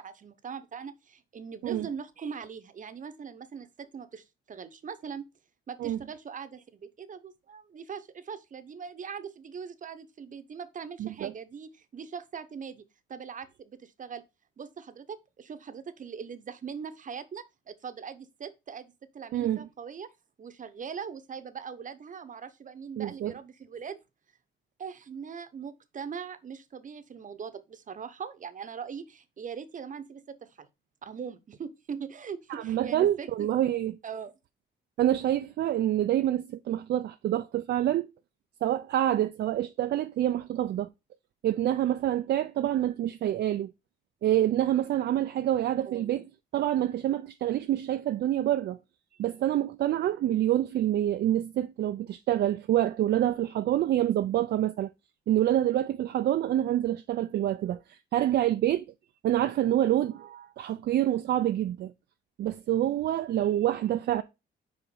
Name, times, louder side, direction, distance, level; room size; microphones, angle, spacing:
voice 1, 0.0-5.3 5.7-12.8 13.1-14.2 14.6-20.1 20.4-24.0 24.8-30.7 31.0-33.5 34.0-34.3 45.9-46.2, right 6 dB, 40° right, 0.9 m, -41 dB
voice 2, 11.0-11.3 19.3-19.7 23.0-23.3 32.5-34.0 35.0-38.1 38.6-40.9 41.4-43.7 44.2-46.3 46.5-48.8 49.2-54.9 55.3-58.9 59.2-61.9 62.4-64.2, right 12 dB, 60° right, 0.4 m, -27 dB
5.1 x 4.8 x 4.7 m
cardioid pair, 90°, 20 cm